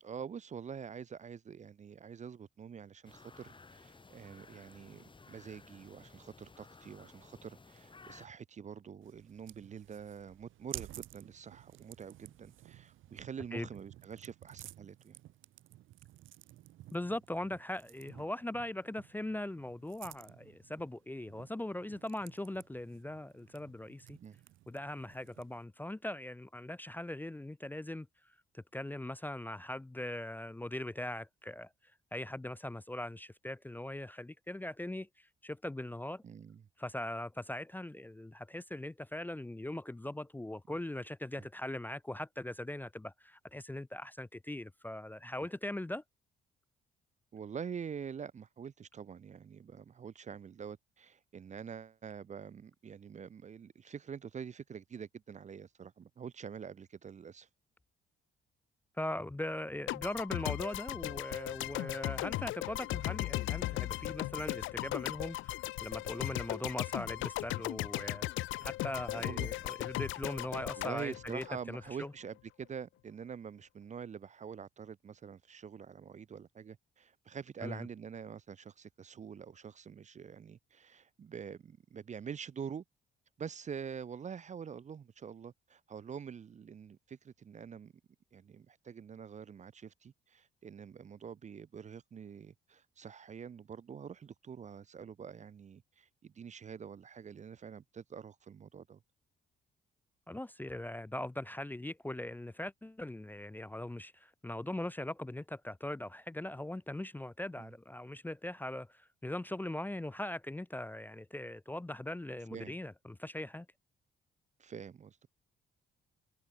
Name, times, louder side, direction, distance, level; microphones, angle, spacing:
voice 1, 0.0-15.2 24.2-24.4 36.2-36.6 40.7-40.8 41.4-41.5 47.3-57.5 69.1-69.5 70.8-82.8 83.4-87.9 88.3-99.0 107.6-107.7 112.5-112.8 114.6-115.3, right 7 dB, 35° right, 0.6 m, -46 dB
sound 1, 3.0-8.3, left 4 dB, 25° left, 2.7 m, -57 dB
sound 2, 9.0-25.6, right 14 dB, 80° right, 1.6 m, -53 dB
voice 2, 16.9-24.2 24.7-28.1 28.5-31.7 32.1-36.2 36.8-46.0 59.0-68.3 68.6-72.1 77.6-77.9 100.3-113.7, left 1 dB, 10° left, 0.5 m, -40 dB
sound 3, 59.9-72.1, left 17 dB, 75° left, 0.4 m, -37 dB
cardioid pair, 90°, 20 cm